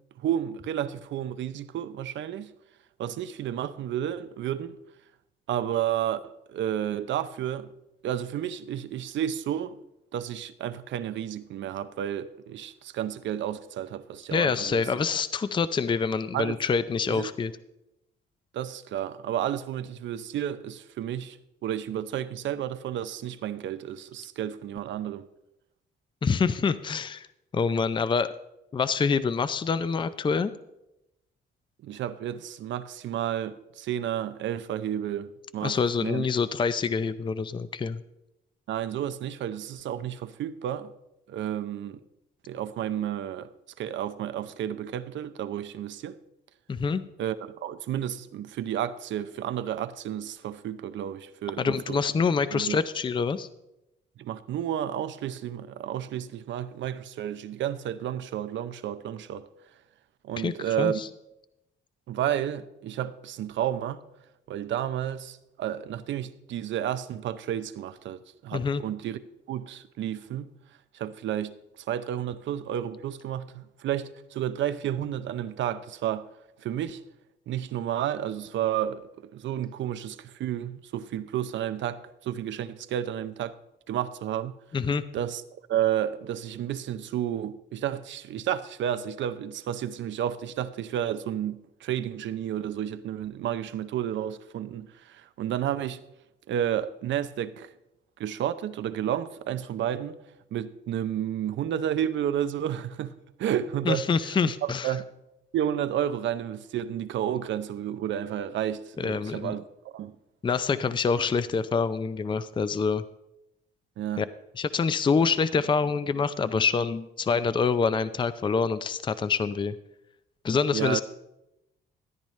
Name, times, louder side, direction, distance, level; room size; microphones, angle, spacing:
voice 1, 0.2-2.5 3.0-4.8 5.5-7.7 8.0-9.8 10.1-14.9 16.3-16.6 17.1-17.3 18.5-21.4 21.6-25.3 31.8-36.3 38.7-40.9 41.3-42.0 42.5-43.5 43.8-46.2 47.2-52.0 52.5-52.8 54.2-59.5 60.2-61.0 62.1-64.0 64.5-69.2 69.5-70.5 70.9-71.5 71.9-76.3 76.6-77.0 77.5-83.5 83.9-84.5 85.1-85.4 85.7-96.0 96.5-97.7 98.2-100.2 100.5-104.1 104.6-105.0 105.5-110.2 114.0-114.3 120.7-121.0, right 10 dB, 70° right, 0.6 m, -31 dB
voice 2, 14.3-17.5 26.2-27.3 27.5-28.3 28.7-30.5 35.6-38.0 46.7-47.0 51.6-53.5 60.4-61.1 68.5-68.8 84.7-85.0 103.9-104.9 109.0-109.5 110.4-113.0 114.2-114.3 114.6-119.8 120.4-121.0, left 5 dB, 25° left, 0.5 m, -26 dB
13.5 x 10.5 x 3.2 m
cardioid pair, 90°, 20 cm